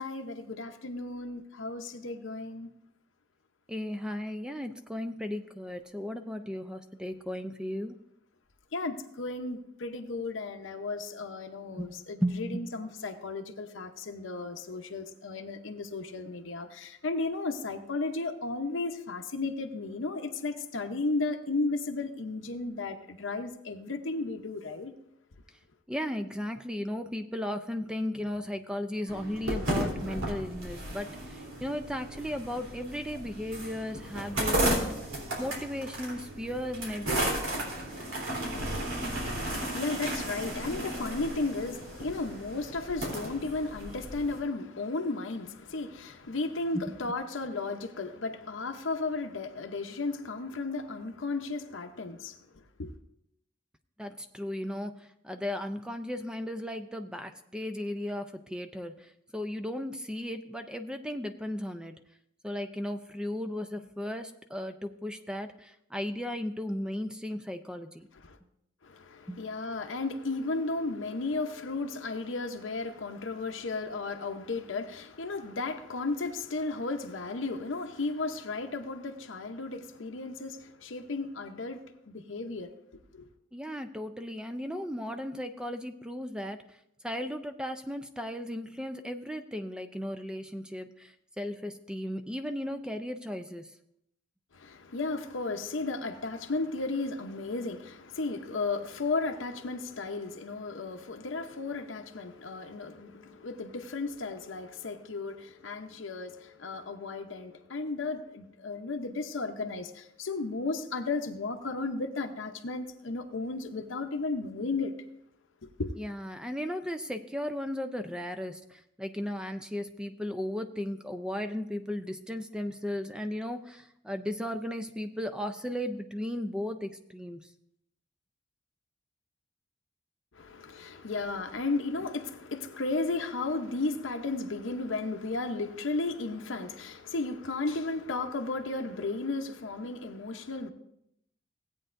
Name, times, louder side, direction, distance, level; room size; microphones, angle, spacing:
voice 1, 0.0-2.7 8.7-24.9 39.4-52.3 52.8-52.9 68.1-68.4 68.8-81.8 82.1-82.7 83.1-83.2 94.5-114.9 115.6-115.9 130.3-140.7, left 3 dB, 75° left, 0.8 m, -34 dB
voice 2, 3.7-8.0 11.8-12.7 25.9-34.9 35.4-37.4 46.7-47.2 54.0-62.0 62.4-68.1 69.3-69.4 83.5-86.6 87.0-93.6 116.0-127.4, left 1 dB, 5° right, 0.4 m, -36 dB
sound 1, 29.1-44.4, right 1 dB, 85° right, 3.4 m, -34 dB
16.5 x 8.7 x 2.6 m
head